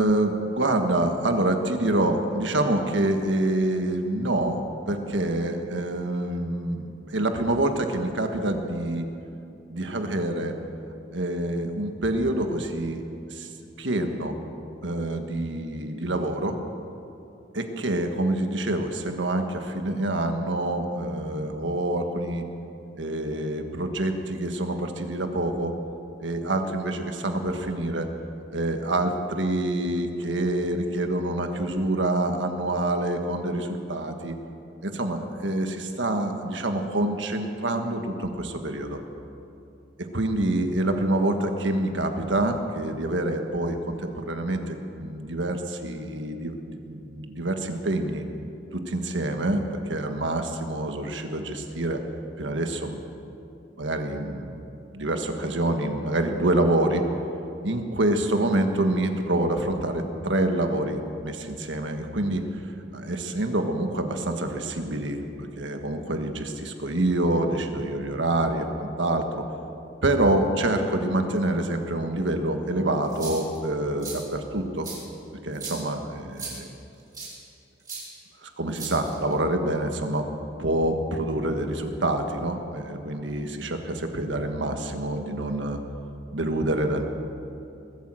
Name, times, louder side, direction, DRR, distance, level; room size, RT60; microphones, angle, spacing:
voice 1, 0.0-9.0 9.7-10.6 11.1-13.0 13.3-13.5 13.8-14.4 14.8-16.6 17.5-22.4 22.9-25.7 26.2-28.1 28.5-34.3 34.8-39.0 40.0-48.3 48.7-52.0 52.4-53.0 53.8-54.6 54.9-57.1 57.6-62.4 62.9-69.4 70.0-74.9 75.4-76.7 78.4-80.3 80.6-85.8 86.3-87.0, right 1 dB, 85° right, 5 dB, 1.5 m, -26 dB
sound 1, 73.0-73.6 74.0-74.2 74.8-75.0 75.5-75.8 76.4-76.5 77.1-77.3 77.9-78.0 78.7-79.3, right 5 dB, 20° right, 4.8 m, -37 dB
20.5 x 9.1 x 7.6 m, 2.8 s
head